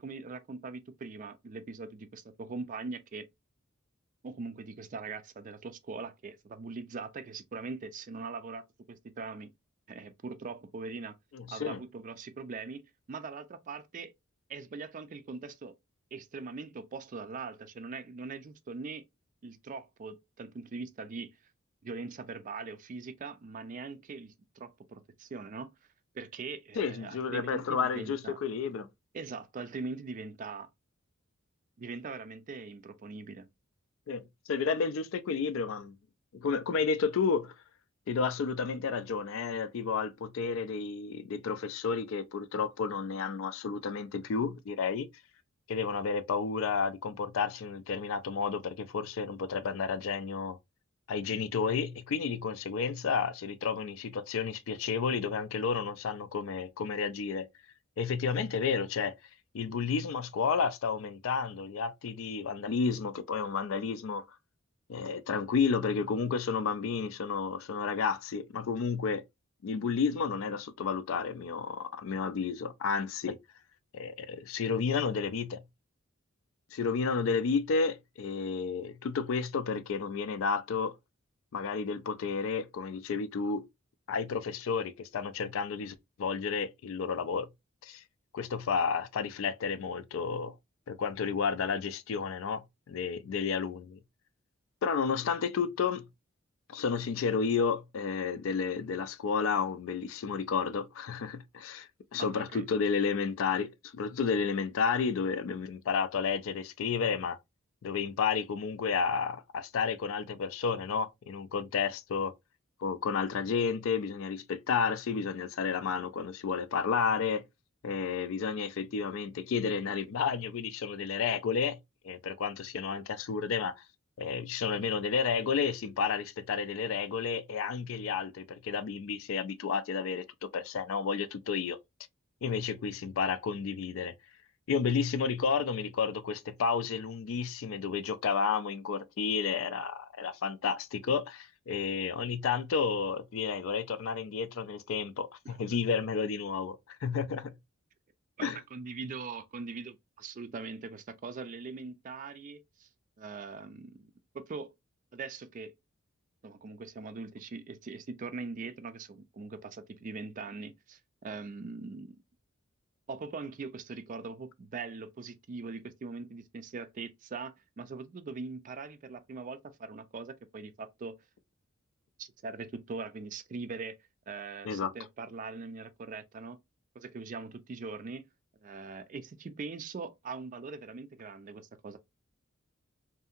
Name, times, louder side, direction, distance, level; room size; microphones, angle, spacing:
voice 1, 0.0-3.3 4.2-9.5 9.9-11.2 11.5-14.1 14.5-15.7 16.1-19.0 19.4-21.3 21.8-25.7 26.1-28.4 29.1-30.7 31.8-33.5 102.2-102.6 145.5-145.8 148.4-152.9 153.2-154.7 155.1-155.7 156.4-162.2 163.1-171.2 172.2-174.0 174.3-176.6 177.0-178.3 178.6-182.0, right 4 dB, 40° right, 0.3 m, -41 dB
voice 2, 11.3-11.8 26.8-28.9 34.1-35.9 36.4-37.5 38.1-45.1 45.7-50.6 51.1-57.5 58.0-59.1 59.5-64.2 64.9-69.2 69.6-73.4 73.9-75.6 76.7-80.9 81.5-83.6 84.1-87.5 87.8-88.0 88.3-90.5 90.9-94.0 94.8-96.0 96.7-107.4 107.8-112.3 112.8-117.4 117.8-121.8 122.0-123.7 124.2-130.2 130.5-131.8 132.4-134.1 134.7-147.5 148.4-148.6 174.6-174.9, left 5 dB, 70° left, 0.3 m, -31 dB
2.7 x 2.5 x 2.4 m
head